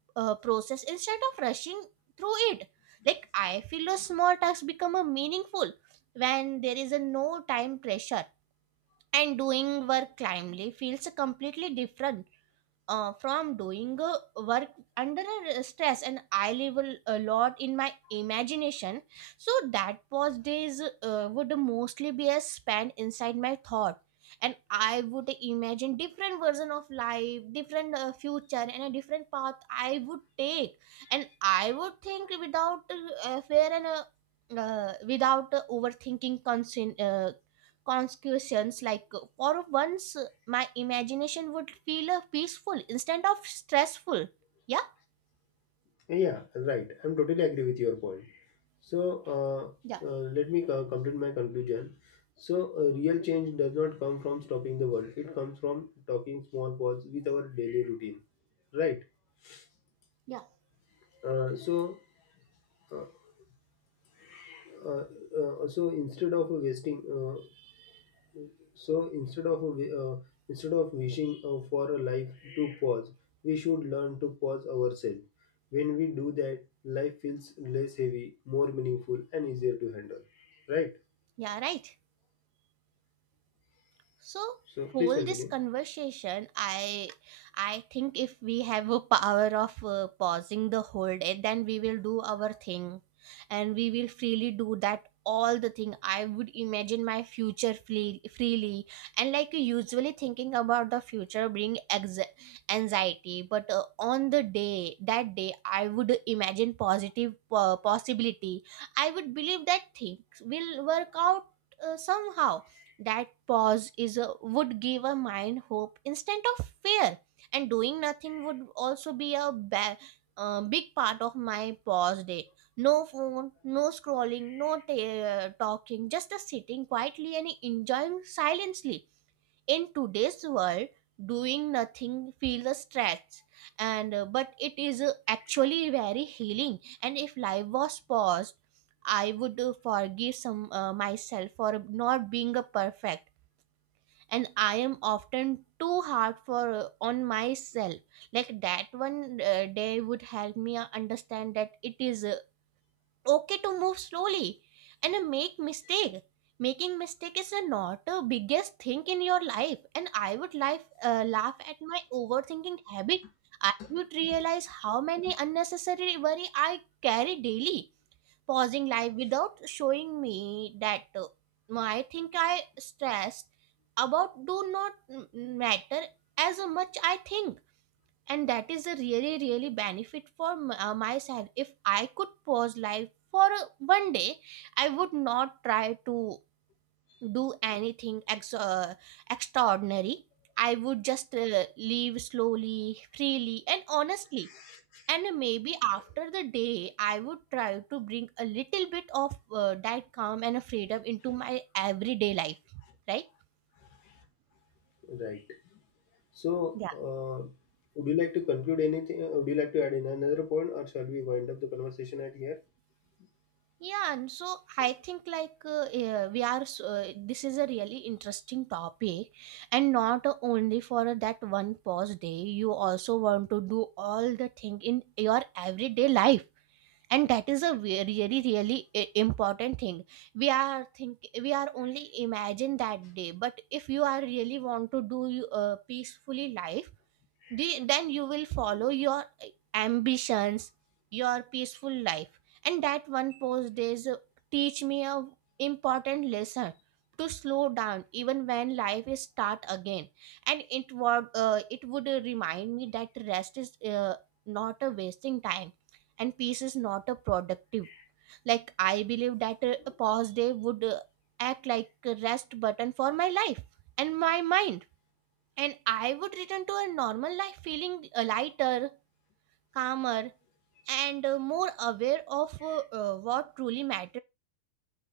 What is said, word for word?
uh, process instead of rushing through it. Like I feel a small tasks become a meaningful when there is a no time pressure, and doing work calmly feels completely different uh, from doing uh, work under a stress. And I live a a lot in my imagination, so that pause days uh, would mostly be a spent inside my thought, and I would imagine different version of life, different uh, future, and a different path I would take. And I would think without uh, fear, and uh, uh, without uh, overthinking constant uh, consequences. Like uh, for once uh, my imagination would feel uh, peaceful instead of stressful. Yeah. Yeah, right. I'm totally agree with your point. So Yeah. uh, uh, let me co- complete my conclusion. So uh, real change does not come from stopping the world. It comes from talking small pause with our daily routine. Right. Yeah. Uh, so uh, uh, uh, so instead of wasting uh, so instead of uh, instead of wishing uh, for a life to pause, we should learn to pause ourselves. When we do that, life feels less heavy, more meaningful, and easier to handle. Right. Yeah, right. So So please whole this continue. conversation, i i think if we have a power of uh, pausing the whole day, then we will do our thing, and we will freely do that all the thing. I would imagine my future free, freely. And like usually thinking about the future bring ex- anxiety, but uh, on the day that day I would imagine positive uh, possibility. I would believe that things will work out uh, somehow. That pause is a, would give a mind hope instead of fear. And doing nothing would also be a ba- uh, big part of my pause day. No phone, no scrolling, no ta- talking, just a sitting quietly and enjoying silently. In today's world, doing nothing feels a stretch, and uh, but it is uh, actually very healing. And if life was paused, I would uh, forgive some uh, myself for not being a perfect, and I am often too hard for uh, on myself. Like that one uh, day would help me uh, understand that it is uh, okay to move slowly and uh, make mistake. Making mistake is uh, not the biggest thing in your life. And I would life, uh, laugh at my overthinking habit. I would realize how many unnecessary worry I carry daily. Pausing life without showing me that uh, I think I stressed about do not m- matter as much I think. And that is a really really benefit for m- uh, myself. If I could pause life for uh, one day, I would not try to do anything ex- uh, extraordinary. I would just uh, live slowly, freely, and honestly. And maybe after the day, I would try to bring a little bit of uh, that calm and freedom into my everyday life. Right? Right. So Yeah. uh, would you like to conclude anything? Uh, would you like to add in another point, or shall we wind up the conversation at here? Yeah, and so I think like uh, uh, we are. s- Uh, this is a really interesting topic, and not only for that one pause day. You also want to do all the thing in your everyday life, and that is a ve- really really i- important thing. We are think we are only imagine that day, but if you are really want to do uh, peacefully life, the, then you will follow your ambitions, your peaceful life. And that one post days uh, teach me a important lesson to slow down even when life is start again. And it would uh, it would uh, remind me that rest is uh, not a wasting time, and peace is not a productive. Like I believe that uh, a pause day would uh, act like a rest button for my life and my mind, and I would return to a normal life feeling uh, lighter, calmer, and uh, more aware of uh, uh, what truly matters.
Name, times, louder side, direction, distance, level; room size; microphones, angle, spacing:
voice 1, 0.2-1.9 2.2-2.7 3.1-5.7 6.2-8.3 9.1-12.2 12.9-24.0 24.3-34.1 34.5-37.3 37.9-44.3 44.7-44.9 49.9-50.0 60.3-60.5 67.8-67.9 81.4-81.9 84.2-84.6 84.9-95.0 95.3-111.5 111.8-112.6 113.0-117.2 117.5-122.4 122.8-129.0 129.7-130.9 131.2-133.2 133.6-138.5 139.0-143.2 144.3-152.4 153.3-156.2 156.6-163.2 163.6-167.9 168.5-171.3 171.7-173.4 174.0-176.1 176.4-177.6 178.3-186.4 187.2-190.2 190.6-194.5 195.1-202.6 203.1-203.3 206.8-206.9 213.8-226.4 227.1-236.9 237.5-240.7 241.1-242.3 242.7-244.2 244.5-245.3 245.6-246.7 247.2-254.2 254.5-255.7 256.2-257.9 258.3-261.0 261.4-263.6 264.0-264.8 265.6-268.9 269.7-270.3 270.9-274.2, right 16 dB, 80° right, 2.1 m, -30 dB
voice 2, 46.1-48.3 48.9-49.7 50.0-51.9 52.4-58.2 58.7-59.0 59.4-59.6 61.2-62.0 62.9-63.1 64.2-67.4 68.3-70.2 70.5-73.1 73.4-75.2 75.7-80.2 80.7-80.9 84.8-85.5 194.7-195.0 205.1-205.4 206.4-207.5 208.0-212.6 222.8-222.9 237.4-237.6, left 8 dB, 70° left, 3.0 m, -31 dB
5.2 x 5.2 x 5.8 m
omnidirectional pair, 4.0 m